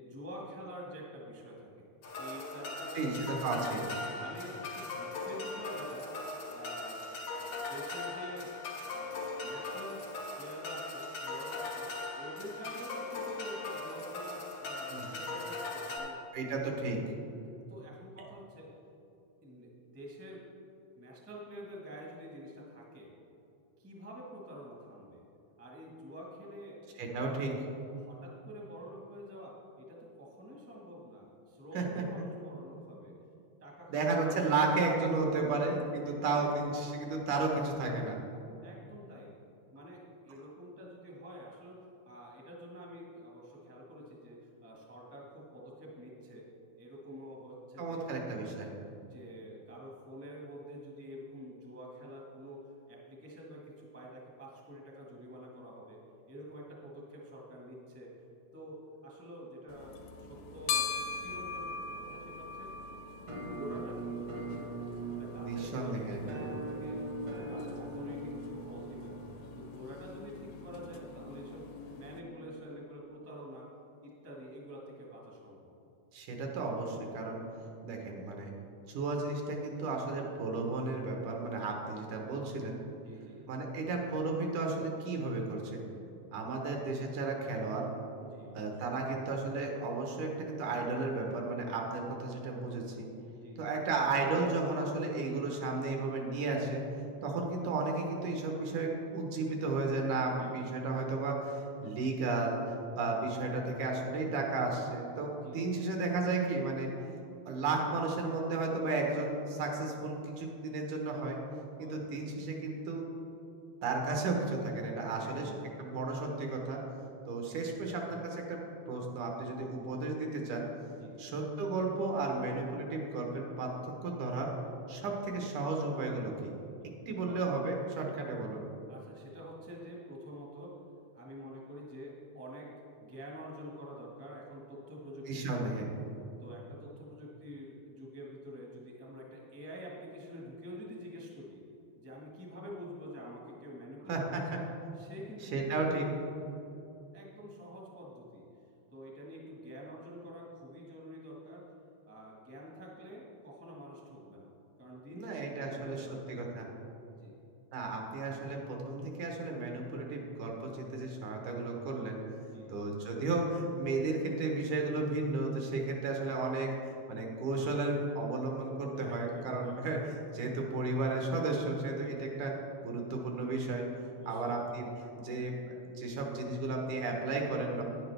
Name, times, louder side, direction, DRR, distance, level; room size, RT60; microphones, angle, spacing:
voice 1, 0.0-1.7 2.1-3.1 4.1-6.1 6.5-8.5 8.8-16.2 16.5-16.7 17.7-18.7 19.4-20.5 20.9-23.1 23.8-25.2 25.6-26.8 27.9-33.1 33.6-34.5 38.6-39.3 39.7-46.4 46.8-48.1 49.0-52.6 52.9-56.0 56.3-58.1 58.5-60.9 61.2-62.7 63.3-64.7 65.2-67.0 67.4-69.2 69.5-71.7 71.9-73.7 74.0-75.7 83.0-83.4 88.2-88.6 93.4-93.6 100.4-100.8 105.3-105.6 111.8-112.3 115.2-115.6 121.0-121.3 127.2-127.4 128.9-130.8 131.1-132.7 133.0-135.7 136.4-141.6 142.0-144.2 144.5-144.6 144.9-146.3 147.1-148.4 148.9-151.7 152.1-154.5 154.8-156.4 157.2-157.4 162.5-162.8 168.9-170.0 174.1-174.7, equal, 15° right, -3 dB, 0.5 m, -48 dB
sound 1, 2.0-16.0, left 2 dB, 90° left, 3.4 m, -39 dB
voice 2, 2.9-3.8 14.9-15.1 16.3-17.0 27.0-27.5 31.7-32.0 33.9-38.2 47.8-48.7 65.4-66.2 76.1-77.4 77.8-78.5 78.9-82.8 83.5-85.8 86.3-87.9 88.5-93.1 93.6-96.8 97.2-106.9 107.5-111.4 111.8-113.1 113.8-115.5 115.8-116.8 117.3-118.6 118.9-120.7 121.2-124.5 124.9-126.6 127.1-128.7 135.3-135.9 144.1-144.4 145.5-146.0 155.1-156.7 157.7-162.2 162.7-166.7 167.1-173.8 174.3-174.9 175.2-177.8, right 3 dB, 80° right, 1 dB, 2.7 m, -33 dB
sound 2, 59.7-72.2, left 5 dB, 75° left, 1.8 m, -42 dB
Musical instrument, 63.3-73.1, right 2 dB, 60° right, 1.3 m, -42 dB
10.5 x 10.0 x 3.4 m, 2.8 s
omnidirectional pair, 3.5 m